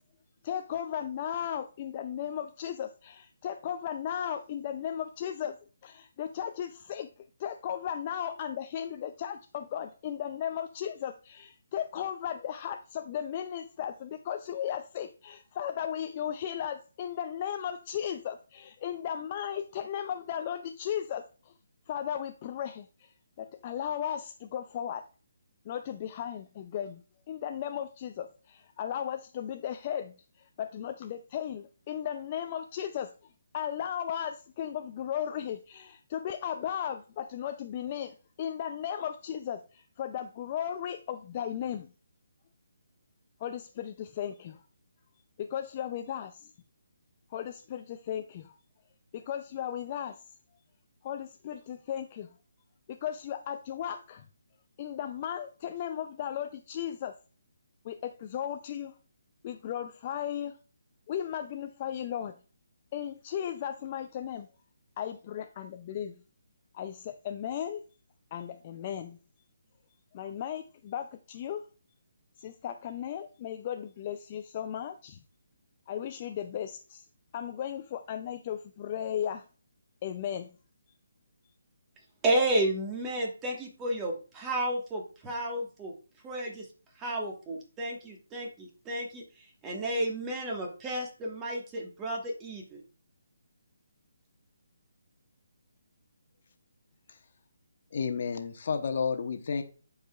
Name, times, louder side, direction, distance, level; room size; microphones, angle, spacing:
voice 1, 0.4-5.6 5.8-7.1 7.4-21.5 21.9-23.1 23.4-25.0 25.7-27.0 27.3-33.1 33.5-41.9 43.4-44.6 45.4-46.5 47.3-48.5 49.1-50.2 51.0-52.3 52.9-54.2 54.8-57.1 57.8-58.9 59.4-60.6 61.1-62.4 62.9-64.5 65.0-66.1 66.7-67.8 68.3-69.2 70.1-71.6 72.4-75.2 75.9-77.0 77.3-79.4 80.0-80.5, left 9 dB, 30° left, 0.4 m, -36 dB
voice 2, 82.2-85.9 86.2-86.6 87.0-89.2 89.6-92.8, right 1 dB, 15° right, 1.3 m, -32 dB
voice 3, 97.9-99.6, left 5 dB, 55° left, 0.9 m, -31 dB
11.0 x 4.8 x 2.3 m
hypercardioid pair, 160°, 0 cm